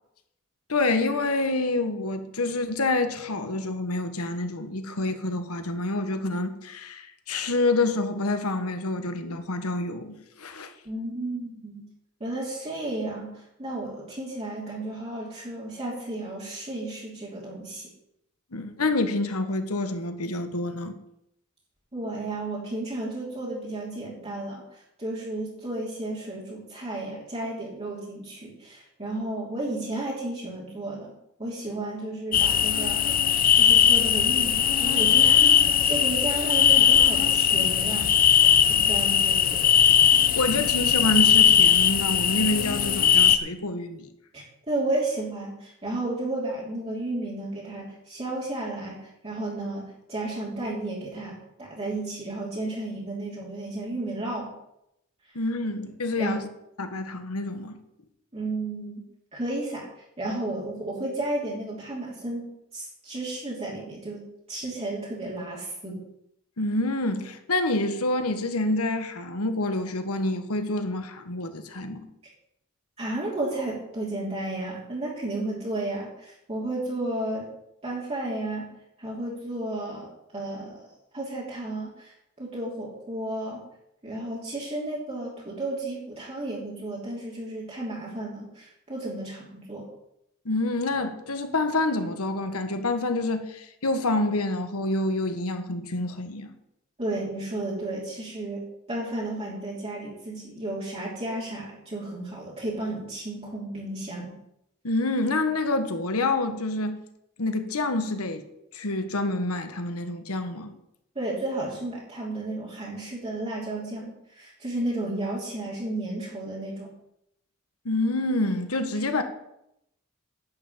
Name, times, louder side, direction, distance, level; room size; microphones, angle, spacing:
voice 1, 0.7-10.7 18.5-21.0 40.3-44.1 55.3-56.4 56.8-57.8 66.6-72.1 90.4-96.5 104.8-107.0 107.4-108.4 108.7-110.7 117.8-119.2, left 2 dB, 75° left, 1.4 m, -27 dB
voice 2, 10.8-11.8 12.2-17.9 21.9-31.1 31.4-33.2 33.5-38.1 38.7-39.7 44.3-54.5 56.2-56.4 58.3-59.0 59.3-59.9 60.2-62.4 62.7-66.0 73.0-77.5 77.8-78.7 79.0-80.9 81.1-83.6 84.0-89.9 97.0-104.3 111.1-116.9, right 2 dB, 30° right, 3.1 m, -33 dB
sound 1, 32.3-43.4, left 9 dB, 40° left, 0.7 m, -19 dB
11.5 x 5.8 x 8.9 m
head